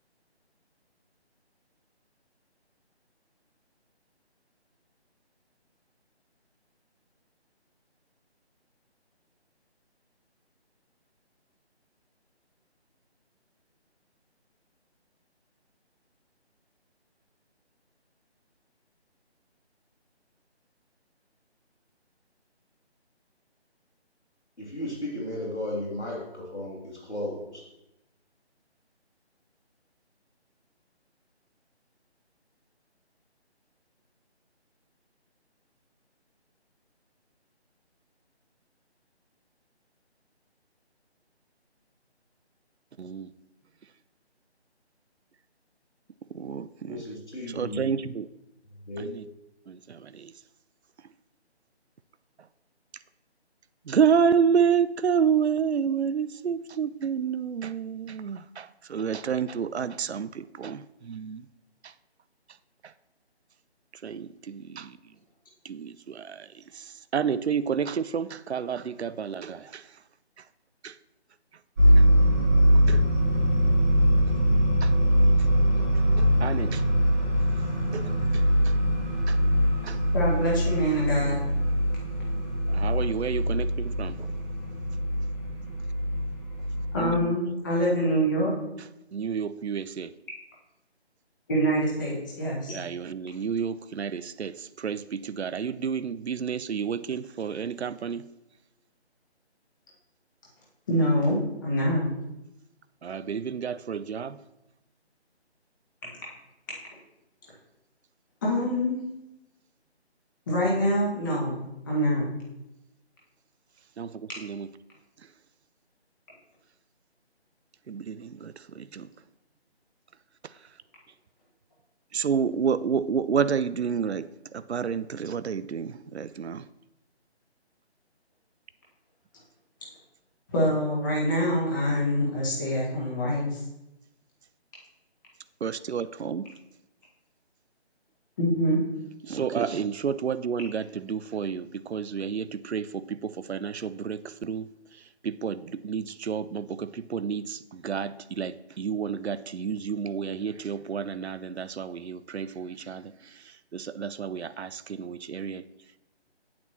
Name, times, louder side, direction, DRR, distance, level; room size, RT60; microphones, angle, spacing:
voice 1, 24.6-27.6 46.9-48.0 48.8-49.1, left 1 dB, 80° left, -4 dB, 2.7 m, -34 dB
voice 2, 43.0-43.3 46.3-47.0 47.5-48.3 49.0-49.2 49.7-50.3 53.9-61.4 64.0-65.0 65.6-66.5 66.8-66.9 67.1-69.8 70.8-70.9 72.0-72.1 72.9-73.0 74.8-74.9 76.2-76.8 77.9-78.1 78.7-78.8 79.3-79.4 79.8-80.0 82.7-84.2 87.0-87.3 89.1-90.1 92.7-98.2 103.0-104.4 114.0-114.7 117.9-119.1 122.1-124.3 124.5-126.6 135.6-136.5 139.2-144.7 145.2-153.1 153.7-155.6, right 7 dB, 70° right, 15 dB, 0.5 m, -30 dB
sound 1, 71.8-87.1, equal, 15° right, 1.1 m, -23 dB
voice 3, 80.1-81.4 86.9-88.5 91.5-92.7 100.9-102.0 106.0-106.1 108.4-109.0 110.5-111.6 111.8-112.2 130.5-133.6 138.4-138.8, equal, 20° left, -5 dB, 1.6 m, -25 dB
9.0 x 8.5 x 2.9 m, 0.91 s
figure-of-eight pair, 155°, 34 cm